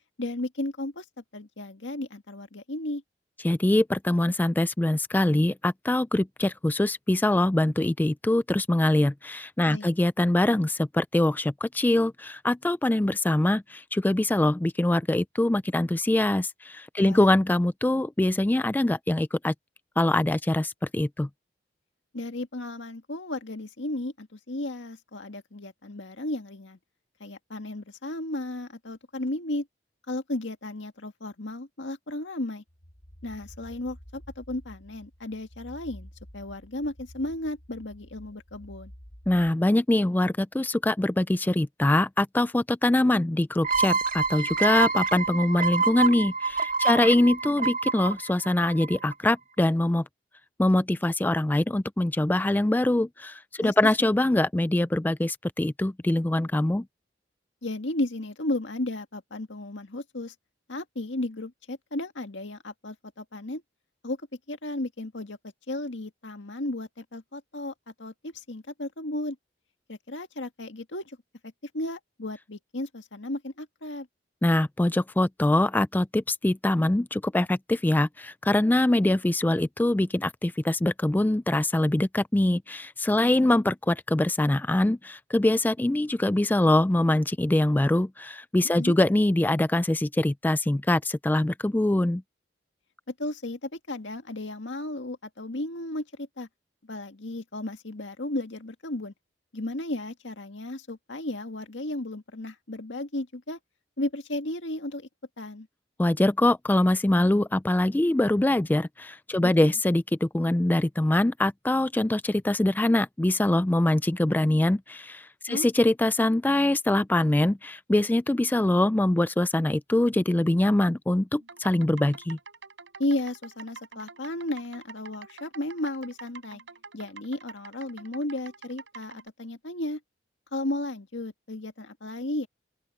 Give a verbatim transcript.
dan bikin kompos tetap terjaga di antar warga ini. Jadi pertemuan santai sebulan sekali atau grup chat khusus bisa loh bantu ide itu terus mengalir. Nah, Baik. kegiatan bareng seperti workshop kecil atau panen bersama juga bisa loh bikin warga itu makin antusias. Di Wah, lingkungan kamu tuh biasanya ada nggak yang ikut ac- kalau ada acara seperti itu? dari pengalamanku, warga di sini antusias kalau ada kegiatan bareng yang ringan, kayak panen bersama atau tukar bibit. Kalau kegiatannya terlalu formal, malah kurang ramai. Nah, selain workshop ataupun panen, ada cara lain supaya warga makin semangat berbagi ilmu berkebun. Nah, banyak nih warga tuh suka berbagi cerita atau foto tanaman di grup chat atau juga papan pengumuman lingkungan nih. Cara ini tuh bikin loh suasana jadi akrab dan memo- memotivasi orang lain untuk mencoba hal yang baru. Sudah Bisa pernah sih. coba nggak media berbagai seperti itu di lingkungan kamu? Jadi di sini itu belum ada papan pengumuman khusus, tapi di grup chat kadang ada yang upload foto panen. Aku kepikiran bikin pojok kecil di taman buat tempel foto atau tips singkat berkebun. Kira-kira cara kayak gitu cukup efektif nggak buat bikin suasana makin akrab? Nah, pojok foto atau tips di taman cukup efektif ya, karena media visual itu bikin aktivitas berkebun terasa lebih dekat nih. Selain Paham? memperkuat kebersamaan, kebiasaan ini juga bisa loh memancing ide yang baru. Bisa Mm-mm. juga nih diadakan sesi cerita singkat setelah berkebun. Betul sih, tapi kadang ada yang malu atau bingung mau cerita. Apalagi kalau masih baru belajar berkebun. Gimana ya caranya supaya warga yang belum pernah berbagi juga lebih percaya diri untuk ikutan? Wajar kok kalau masih malu, apalagi baru belajar. Coba deh Betul. sedikit dukungan dari teman atau contoh cerita sederhana bisa loh memancing keberanian. Oh, Sesi cerita santai setelah panen biasanya tuh bisa loh membuat suasana itu jadi lebih nyaman untuk saling berbagi. iya, suasana setelah panen atau workshop memang lebih santai. Jadi orang-orang lebih mudah cerita atau tanya-tanya. Kalau mau lanjut, kegiatan apa lagi ya?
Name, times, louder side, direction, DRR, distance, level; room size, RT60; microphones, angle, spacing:
voice 1, 0.2-1.1 1.3-3.0 9.7-9.9 17.0-17.3 22.1-26.8 27.2-29.7 30.1-32.6 33.2-38.9 46.9-47.1 53.6-53.7 54.0-54.1 57.6-60.3 60.7-63.6 64.0-64.2 64.5-65.4 65.7-67.7 68.0-69.4 69.9-71.2 71.7-74.1 83.2-83.5 88.8-89.0 93.2-96.5 96.8-99.1 99.5-103.6 104.0-105.1 105.4-105.7 109.4-109.7 115.5-115.7 123.0-126.6 126.9-130.0 130.5-132.5, left 1 dB, 80° left, 1.9 m, -34 dB
voice 2, 3.4-19.5 20.0-21.3 39.3-50.0 50.6-56.8 74.4-92.2 106.0-122.4, left 1 dB, 10° left, 0.3 m, -23 dB
sound 1, 32.7-39.5, equal, 45° left, 4.8 m, -49 dB
sound 2, 43.6-49.1, right 4 dB, 45° right, 2.5 m, -27 dB
sound 3, 121.4-129.3, right 4 dB, 80° right, 5.4 m, -47 dB
open air
head